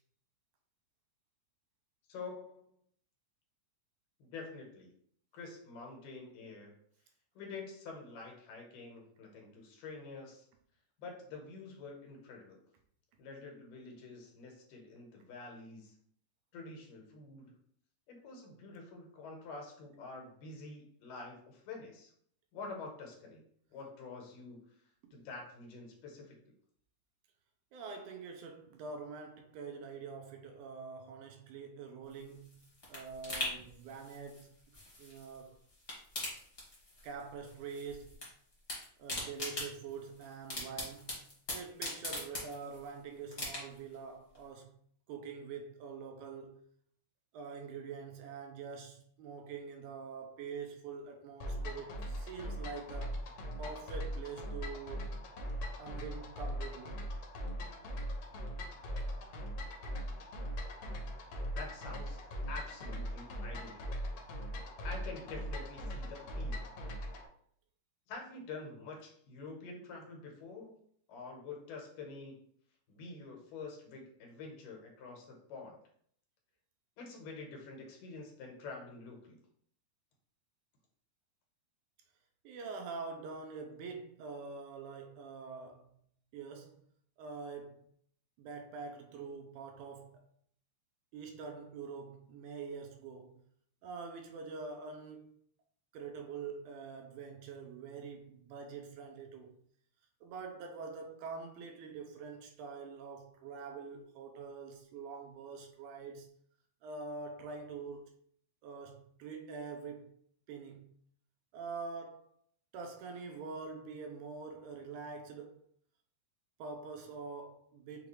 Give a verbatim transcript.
So, definitely, crisp mountain air. We did some light hiking, nothing too strenuous, but the views were incredible. Little villages nested in the valleys, traditional food. It was a beautiful contrast to our busy life of Venice. What about Tuscany? What draws you to that region specifically? Yeah, I think it's a, the romanticized idea of it. Uh, honestly, uh, rolling uh, vineyards, you know, tapestries, uh, delicious foods and wine. It picture uh, romantic a small villa or s- cooking with uh, local uh, ingredients and just smoking in the peaceful atmosphere. It seems like the perfect place to unwind completely. That sounds absolutely idyllic. I can definitely see the appeal. Have you done much European travel before? Or would Tuscany be your first big adventure across the pond? It's a very different experience than traveling locally. Yeah, I have done a bit uh, like uh, yes, I backpacked through part of Eastern Europe many years ago, uh, which was an incredible uh, adventure, very budget friendly too. But that was a completely different style of travel, hotels, long bus rides, uh, trying to uh, treat every penny. Uh, Tuscany will be a more relaxed purpose or bit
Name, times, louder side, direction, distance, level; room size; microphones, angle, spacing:
voice 1, 2.1-2.7 4.2-4.9 5.3-6.7 7.4-10.5 11.0-12.6 13.2-16.0 16.5-17.5 18.1-22.1 22.5-23.4 23.7-24.6 25.1-26.4 61.5-62.2 62.5-64.0 64.8-66.7 68.1-70.7 71.1-72.5 72.9-75.8 77.0-79.4, left 3 dB, 85° left, 2.6 m, -47 dB
voice 2, 27.7-32.6 32.9-34.6 35.0-35.6 37.0-38.2 39.0-44.8 45.1-46.6 47.3-53.3 53.6-55.1 55.8-57.1 82.4-86.0 86.3-86.8 87.2-87.9 88.4-90.3 91.1-93.4 93.8-95.3 95.9-99.6 100.2-106.3 106.8-108.1 108.6-110.2 110.5-110.9 111.5-112.3 112.7-115.6 116.6-118.1, right 5 dB, 80° right, 1.9 m, -45 dB
sound 1, 32.1-35.4 35.7-37.2 37.5-38.3 38.5-42.9 43.3-43.9 44.3-44.4, left 1 dB, 35° left, 0.8 m, -41 dB
sound 2, 51.4-67.3, equal, 70° left, 1.7 m, -40 dB
6.1 x 2.4 x 3.2 m
omnidirectional pair, 3.7 m